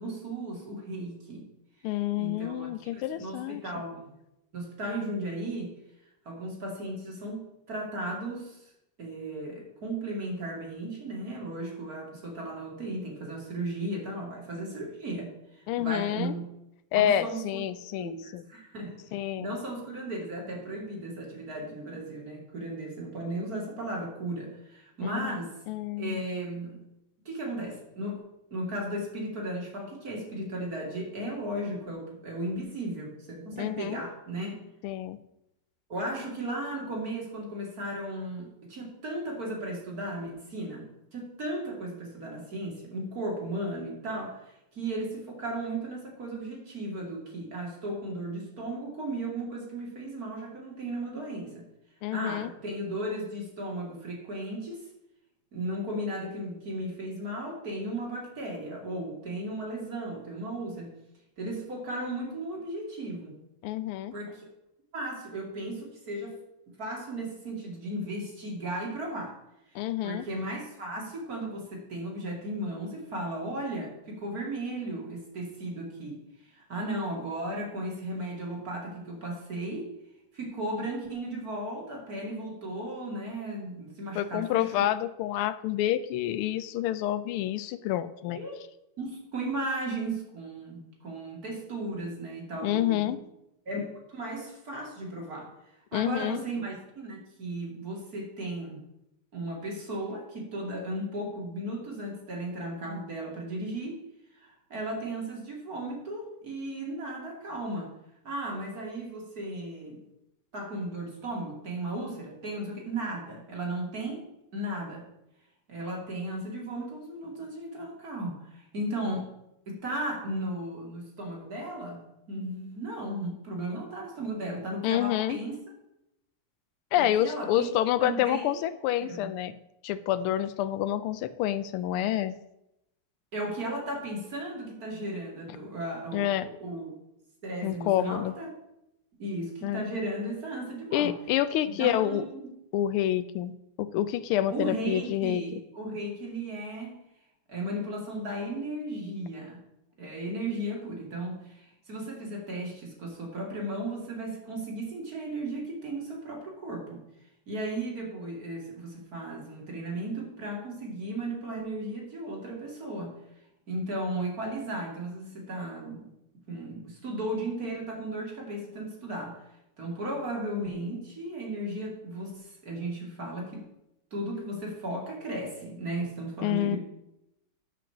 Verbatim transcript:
no SUS o reiki. Então, Hum, que aqui no interessante. hospital, no hospital em Jundiaí, alguns pacientes já são tratados é, complementarmente, né? Lógico, a pessoa tá lá na U T I, tem que fazer uma cirurgia e tal, ela vai fazer a cirurgia. Vai, não, Uhum. não É, somos sim, sim, curandeiros. sim. Não Sim. somos curandeiros, é até proibida essa atividade no Brasil, né? Curandeiro, você não pode nem usar essa palavra, cura. Uhum. Mas, Hum. é, o que que acontece? No, no caso da espiritualidade, a gente fala, o que que é espiritualidade? É lógico, é o, é o invisível, você não consegue Uhum. pegar, né? Sim. Eu acho que lá no começo, quando começaram, tinha tanta coisa para estudar na medicina, tinha tanta coisa para estudar na ciência, no corpo humano e tal, que eles se focaram muito nessa coisa objetiva do que, ah, estou com dor de estômago, comi alguma coisa que me fez mal, já que eu não tenho nenhuma doença. Ah, Uhum. tenho dores de estômago frequentes, não comi nada que, que me fez mal, tenho uma bactéria, ou tenho uma lesão, tenho uma úlcera. Então, eles focaram muito no objetivo. Uhum. Porque é fácil, eu penso que seja fácil nesse sentido de investigar e provar. Porque Uhum. é mais fácil quando você tem o objeto em mãos e fala: olha, ficou vermelho esse tecido aqui. Ah, não, agora com esse remédio alopata aqui que eu passei, ficou branquinho de volta, a pele voltou, né? Se Foi machucar, desmachucou. comprovado com A, com B, que isso resolve isso e pronto, né? Com imagens, com, com texturas, né, e tal, do, Uhum. é muito mais fácil de provar. Agora você Uhum. imagina que você tem uma pessoa que toda um pouco minutos antes dela entrar no carro dela para dirigir, ela tem ânsias de vômito e nada calma. Ah, mas aí você tá com dor de estômago? Tem uma úlcera? Tem não sei o quê? Nada. Ela não tem nada. Ela tem ânsia de vômito uns minutos antes de entrar no carro. Então, tá no, no estômago dela? Hum, Não, o problema não tá no estômago dela, tá no que ela Uhum. pensa, o É, e o, que ela o pensa estômago é até uma também consequência, né? Tipo, a dor no estômago é uma consequência, não é? é o que ela tá pensando que tá gerando a do- a- É, o o estresse emocional que incômodo. tá, isso, que tá É. gerando essa ânsia de vômito. E, e o que que é o, Então, o reiki? O, o que que é uma o terapia de reiki, reiki? o reiki, ele é é manipulação da energia. É energia pura. Então, se você fizer testes com a sua própria mão, você vai conseguir sentir a energia que tem no seu próprio corpo. E aí, depois, eh, se você faz um treinamento para conseguir manipular a energia de outra pessoa. Então, equalizar. Então, às vezes você tá, com- estudou o dia inteiro, está com dor de cabeça, tenta estudar. Então, provavelmente, a energia, você- a gente fala que tudo que você foca cresce, né? Estamos falando de Hum,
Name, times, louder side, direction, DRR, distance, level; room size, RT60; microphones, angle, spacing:
voice 1, 0.0-1.5 2.2-4.1 4.5-5.7 6.3-8.7 9.0-16.4 16.9-17.4 17.9-19.0 19.4-25.6 26.0-26.8 27.2-28.2 28.5-34.7 35.9-51.7 52.1-54.8 55.5-60.9 61.4-63.3 64.1-64.4 64.9-66.4 66.7-69.3 70.0-76.2 76.5-79.9 80.3-84.7 88.3-88.6 89.0-93.2 93.7-95.5 95.9-98.8 99.3-104.0 104.4-107.9 108.2-110.0 110.5-115.0 115.7-119.3 119.7-125.6 126.9-127.7 128.0-128.6 129.1-129.3 133.3-136.9 137.4-138.5 139.2-141.1 141.6-142.5 144.5-147.0 147.5-149.6 150.0-157.0 157.5-163.2 163.7-166.1 166.5-169.4 169.8-173.7 174.1-176.8, right 1 dB, 40° right, -1 dB, 3.0 m, -35 dB
voice 2, 1.8-3.6 15.7-16.3 16.9-18.4 19.1-19.5 25.0-25.4 25.7-26.2 33.6-34.0 34.8-35.2 52.0-52.5 63.6-64.1 69.7-70.3 84.1-88.4 92.6-93.2 95.9-96.4 124.8-125.4 126.9-129.5 129.8-132.4 136.1-136.5 137.6-138.3 139.6-139.9 140.9-142.2 142.7-143.5 143.8-145.4 176.4-176.8, left 12 dB, 80° left, 13 dB, 1.5 m, -28 dB
10.5 x 5.9 x 7.1 m, 0.86 s
omnidirectional pair, 2.4 m